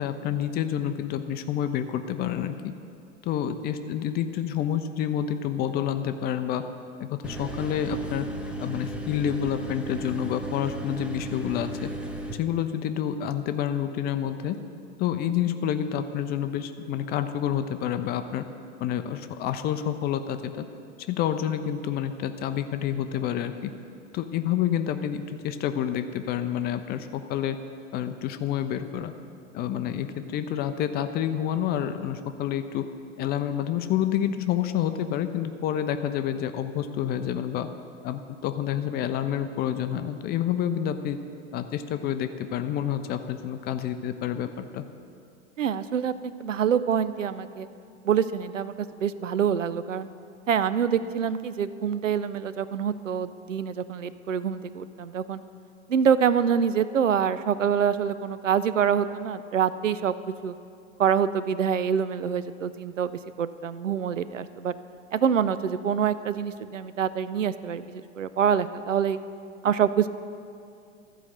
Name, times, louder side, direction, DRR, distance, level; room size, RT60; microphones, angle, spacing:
voice 1, 0.0-2.7 3.2-6.6 7.0-8.3 8.6-11.9 12.3-14.6 15.0-18.4 18.8-20.7 21.1-23.7 24.1-27.6 27.9-29.1 29.5-32.8 33.2-37.7 38.0-41.2 41.5-44.8, left 10 dB, 25° left, 9 dB, 0.5 m, -28 dB
sound 1, 7.2-12.3, right 1 dB, 5° right, 0.8 m, -35 dB
voice 2, 45.6-47.7 48.0-50.1 50.5-55.4 55.9-60.1 60.4-60.5 61.0-63.1 63.4-64.7 65.1-69.2 69.6-70.1, right 8 dB, 90° right, 14 dB, 0.5 m, -26 dB
14.0 x 5.0 x 6.5 m, 2.5 s
figure-of-eight pair, 95°, 37 cm